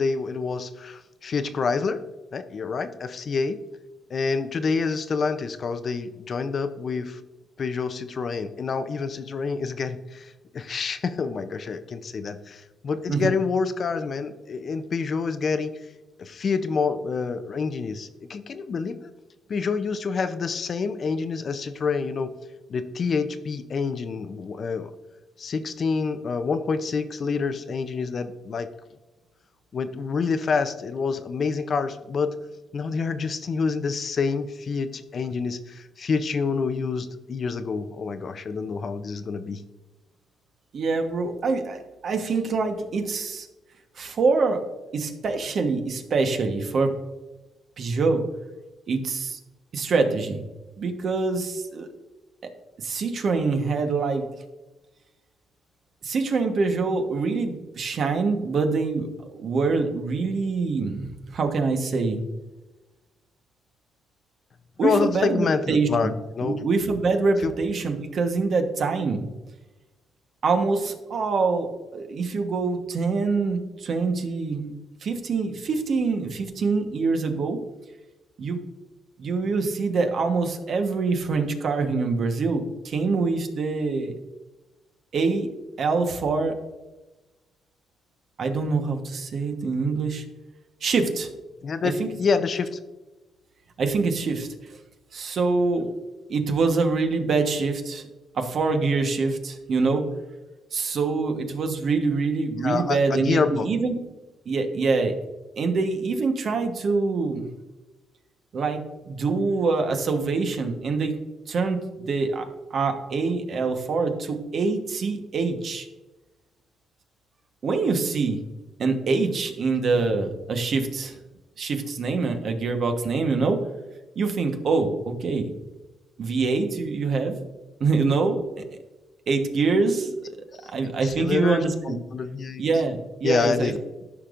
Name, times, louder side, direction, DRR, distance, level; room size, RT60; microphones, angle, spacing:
voice 1, 0.0-2.0 2.3-3.6 4.1-7.2 7.6-15.7 16.2-19.1 19.5-22.3 22.7-24.9 25.4-28.7 29.7-32.3 32.7-39.6 64.8-66.6 67.4-67.5 91.6-91.9 92.2-92.8 102.6-103.7 130.6-130.7 131.0-132.6 133.2-133.8, left 5 dB, 50° left, 10 dB, 0.6 m, -27 dB
voice 2, 40.7-43.5 44.0-44.6 44.9-46.9 47.8-48.2 48.9-49.4 49.7-50.4 50.8-51.9 52.8-54.3 56.0-59.1 59.4-62.2 64.8-66.1 66.4-69.3 70.4-74.7 75.0-77.6 78.4-78.6 79.2-84.1 85.1-85.5 85.8-86.5 88.4-90.2 90.8-91.3 91.8-92.1 93.8-94.8 95.1-95.9 96.3-98.1 98.3-100.1 100.7-103.9 104.4-105.1 105.6-107.5 108.5-111.2 111.5-115.9 117.6-118.4 118.8-121.2 121.6-123.6 124.1-125.5 126.2-127.4 127.8-128.4 129.3-130.1 130.7-132.0 132.6-133.7, right 4 dB, 55° right, 5 dB, 1.1 m, -25 dB
13.0 x 5.2 x 2.5 m, 1.1 s
cardioid pair, 90°, 0 cm